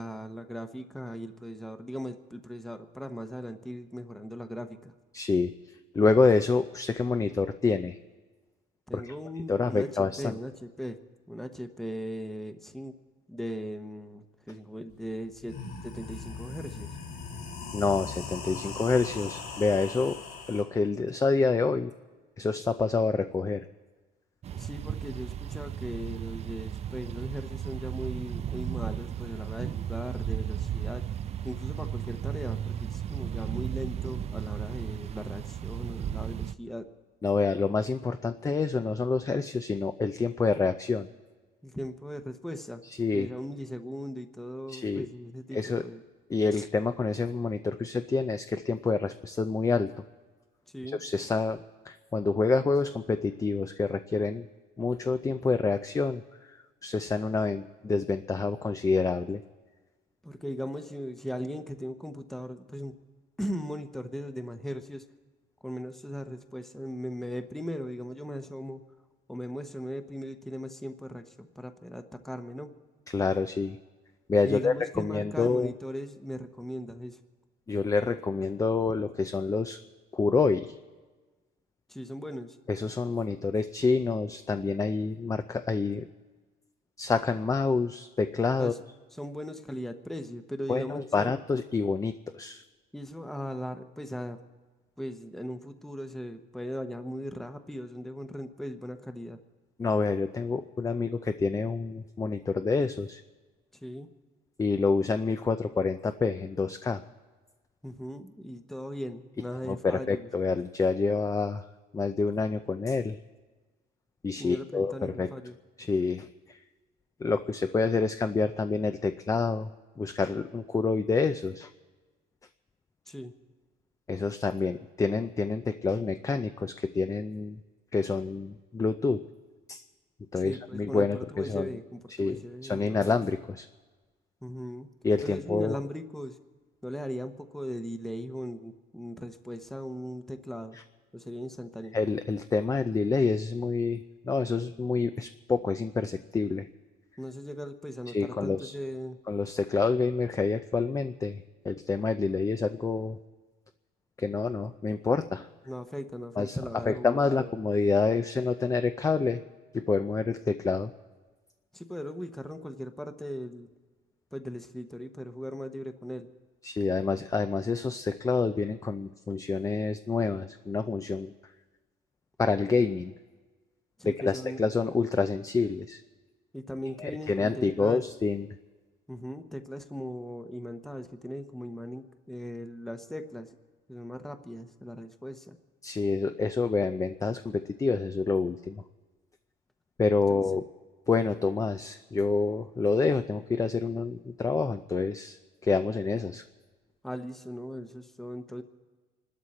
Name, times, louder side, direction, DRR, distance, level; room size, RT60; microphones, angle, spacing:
voice 1, 0.0-4.9 8.9-11.0 11.3-12.9 13.3-15.6 15.8-16.9 24.5-31.0 31.4-36.9 41.6-42.8 43.1-46.0 46.5-46.7 50.7-51.0 60.2-62.9 63.4-65.1 65.6-68.8 69.3-72.7 74.4-77.2 79.0-79.1 81.9-82.6 88.6-88.8 89.1-91.3 92.9-94.4 95.0-99.4 103.7-104.1 107.8-110.3 114.4-115.6 123.1-123.3 130.4-133.1 134.4-134.9 135.2-136.4 136.8-140.8 141.1-142.0 147.2-149.2 155.7-157.5 161.7-163.7 164.3-166.3 174.0-174.6 176.5-178.1 179.1-183.5 183.9-185.6 190.3-190.4 197.0-198.6, equal, ahead, 8 dB, 0.9 m, -38 dB
voice 2, 5.1-8.0 8.9-9.1 9.5-10.3 17.7-20.2 20.5-21.9 22.4-23.7 37.2-41.1 42.8-43.3 44.7-45.1 45.5-45.8 46.3-49.9 50.9-54.5 54.8-56.5 56.8-59.4 73.1-73.8 74.3-75.7 77.7-79.8 80.1-80.8 82.7-86.1 87.0-88.7 90.7-92.6 99.8-103.2 104.6-107.0 109.7-111.6 111.9-113.2 114.2-115.3 115.8-116.6 117.2-119.7 120.0-121.7 124.1-127.6 127.9-129.2 129.7-129.8 130.3-131.7 132.2-133.7 135.0-135.8 140.7-140.8 141.9-146.7 148.1-148.7 149.3-153.2 154.2-155.5 156.4-156.6 156.9-159.4 159.7-160.9 166.6-171.3 172.4-173.1 174.0-176.0 177.0-178.5 185.8-188.8 190.0-190.6 191.1-196.4, left 4 dB, 20° left, 9 dB, 0.5 m, -28 dB
sound 1, 14.9-15.0 15.4-20.6, left 4 dB, 60° left, 5.1 m, -39 dB
sound 2, 24.4-36.5, right 10 dB, 40° right, 0.4 m, -35 dB
27.0 x 12.5 x 4.2 m, 1.3 s
cardioid pair, 110°, 17 cm